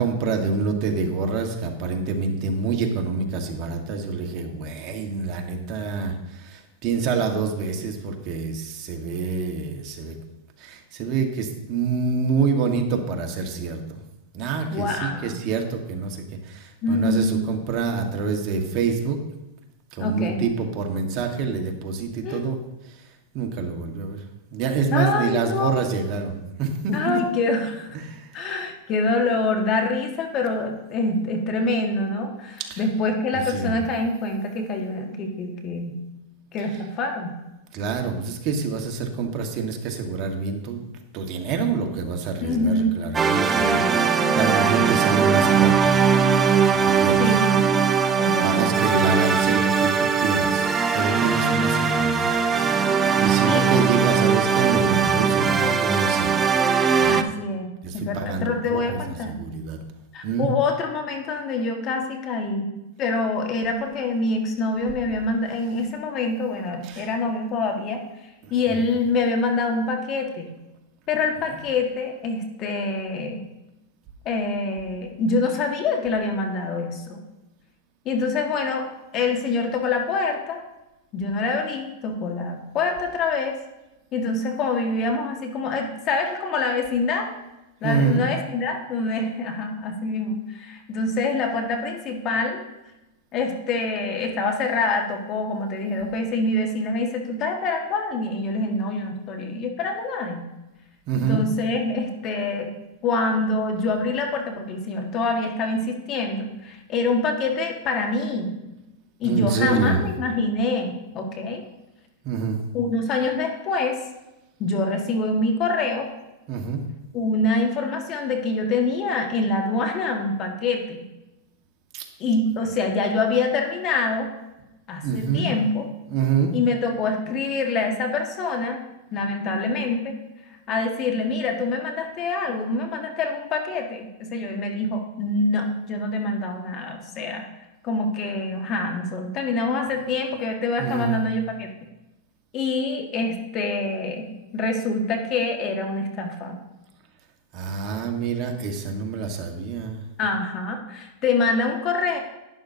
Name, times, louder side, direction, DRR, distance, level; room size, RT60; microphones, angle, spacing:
voice 1, 0.0-10.2 10.6-13.8 14.3-19.2 19.9-22.6 23.3-24.2 24.5-27.2 28.1-28.3 32.7-32.8 33.3-33.8 37.7-40.8 41.1-45.9 46.6-47.3 48.4-52.3 53.2-56.3 57.0-57.2 57.8-59.8 60.2-60.5 66.8-67.1 68.4-68.5 87.8-88.3 101.1-101.4 109.2-110.0 112.2-112.6 116.5-116.8 121.9-122.0 125.0-125.5 126.1-126.5 140.8-141.1 147.5-150.0, right 5 dB, 45° right, 3 dB, 1.5 m, -26 dB
voice 2, 14.7-15.4 16.8-17.4 20.0-20.4 22.2-22.6 24.9-25.8 26.9-27.9 28.3-35.9 36.5-37.3 42.4-43.0 43.6-45.0 47.2-47.6 48.2-48.8 53.4-53.7 57.1-59.3 60.1-62.7 63.0-68.0 68.5-70.5 71.1-73.4 74.2-77.2 78.0-78.9 79.1-80.6 81.1-83.5 84.1-87.3 87.8-92.6 93.3-100.4 101.1-102.7 103.0-108.6 109.2-111.6 112.7-114.0 114.6-116.1 117.1-121.0 122.2-124.3 124.9-126.0 126.5-128.8 129.1-130.1 130.7-137.4 137.8-141.7 142.5-146.6 150.2-152.2, left 3 dB, 40° left, 3 dB, 1.6 m, -25 dB
sound 1, 43.1-57.2, right 6 dB, 15° right, 0.6 m, -20 dB
11.5 x 10.5 x 2.8 m, 0.98 s
hypercardioid pair, 130°, 0 cm